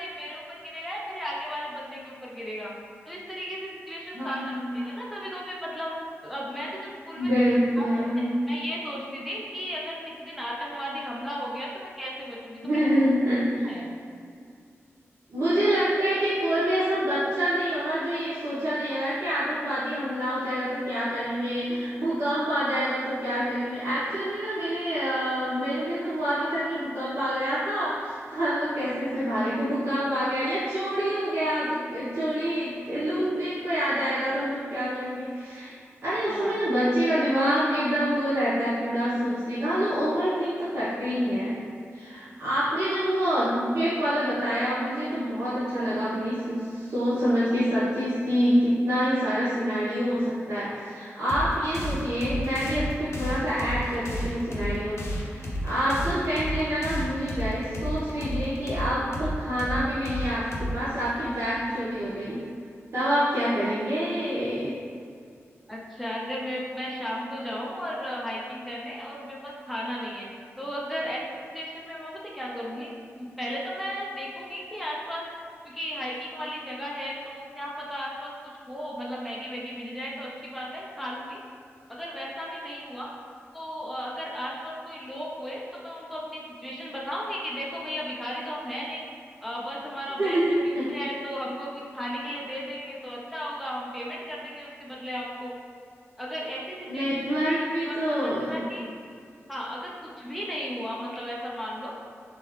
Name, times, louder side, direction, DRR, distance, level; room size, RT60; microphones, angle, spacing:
voice 1, 0.0-2.7 3.1-5.9 6.2-7.3 7.8-12.8 13.6-13.9 36.3-36.6 65.7-70.3 70.6-72.9 73.4-75.2 75.6-81.4 81.9-83.1 83.5-89.0 89.4-95.5 96.2-97.1 97.4-98.9 99.5-101.9, equal, ahead, -5 dB, 0.4 m, -35 dB
voice 2, 4.1-4.7 7.2-8.3 12.6-13.8 15.3-35.7 36.0-41.5 41.9-55.0 55.3-62.4 62.9-64.8 90.2-90.8 96.9-98.6, equal, 70° right, -12 dB, 0.9 m, -26 dB
sound 1, 51.3-62.4, equal, 65° left, 0.6 m, -33 dB
3.7 x 3.4 x 3.1 m, 2.3 s
wide cardioid pair, 175°, 5 cm